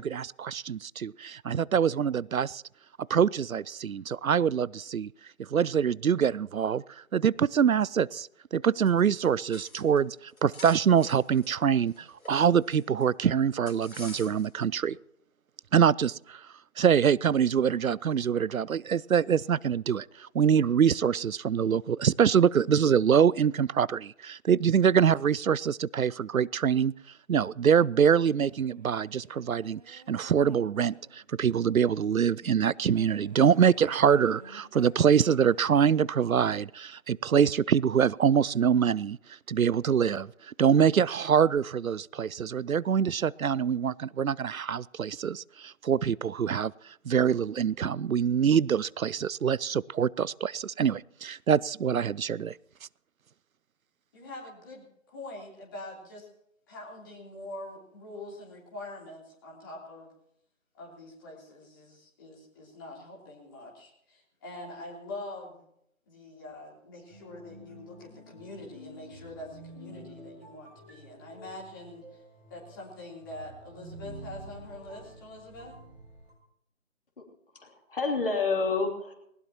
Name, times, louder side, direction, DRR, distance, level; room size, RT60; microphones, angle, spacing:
voice 1, 0.0-2.6 3.1-5.1 5.4-15.0 15.7-16.5 16.8-26.9 27.3-39.2 39.5-52.6, right 7 dB, 80° right, 23 dB, 0.5 m, -25 dB
sound 1, 8.9-10.0 10.3-13.0 13.7-14.6, left 1 dB, 85° left, 3.5 m, -48 dB
Male speech man speaking, 28.4-31.4 32.9-35.9, right 2 dB, 30° right, 0.9 m, -52 dB
voice 2, 54.1-56.3 56.7-60.1 60.7-65.6 66.1-72.2 72.5-75.7, left 2 dB, 15° left, -4 dB, 3.4 m, -44 dB
sound 2, 67.1-76.3, right 1 dB, 50° right, 6.5 m, -49 dB
voice 3, 77.5-79.1, left 4 dB, 40° left, 2 dB, 3.0 m, -29 dB
20.0 x 19.0 x 3.0 m, 0.75 s
figure-of-eight pair, 155°, 41 cm